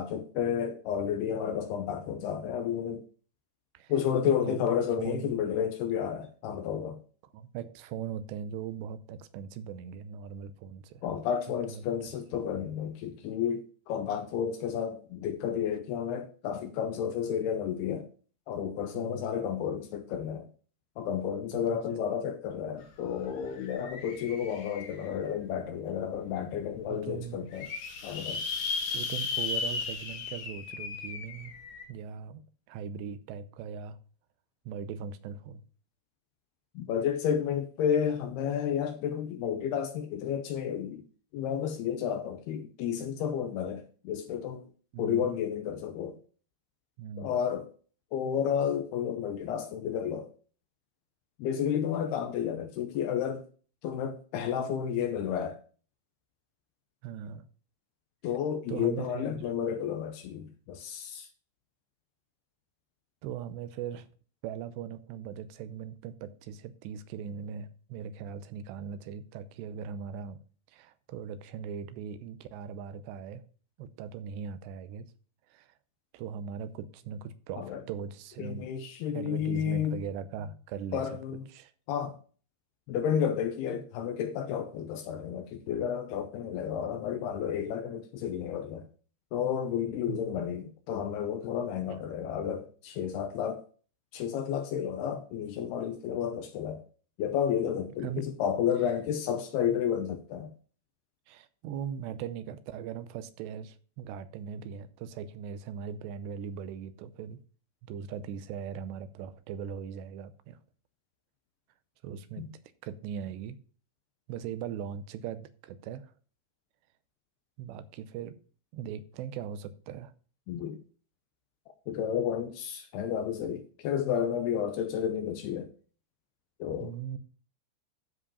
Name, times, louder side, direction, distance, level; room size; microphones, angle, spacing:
voice 1, 0.0-3.0 3.9-7.0 11.0-18.1 18.5-20.5 21.0-27.7 28.0-28.4 36.8-41.0 41.3-44.6 45.0-46.2 47.2-47.7 48.1-50.3 51.4-53.4 53.8-55.6 58.2-61.3 77.6-77.8 78.4-80.0 80.9-81.4 81.9-82.1 82.9-88.9 89.3-93.6 94.1-96.8 97.2-100.5 112.4-112.5 120.5-120.8 121.9-125.7 126.6-126.9, left 8 dB, 75° left, 2.6 m, -31 dB
voice 2, 4.3-5.3 7.3-11.0 11.5-11.8 18.9-19.3 21.5-21.8 26.9-27.5 28.9-31.5 31.9-32.4 32.7-34.0 34.7-35.6 44.9-45.3 47.0-47.3 57.0-57.5 58.7-59.5 63.2-64.1 64.4-70.4 70.7-73.5 73.8-75.1 75.5-75.7 76.1-78.7 79.1-81.1 81.5-81.7 90.1-90.4 98.0-98.2 101.3-107.4 107.8-110.6 112.0-112.5 112.8-113.6 114.3-116.1 117.6-118.4 118.7-120.1 126.8-127.2, right 8 dB, 85° right, 2.9 m, -39 dB
sound 1, 22.8-22.9 23.2-25.3 25.9-26.0 26.4-26.5 26.6-26.7 27.3-31.9, left 4 dB, 55° left, 3.0 m, -36 dB
13.0 x 5.0 x 5.5 m
omnidirectional pair, 5.1 m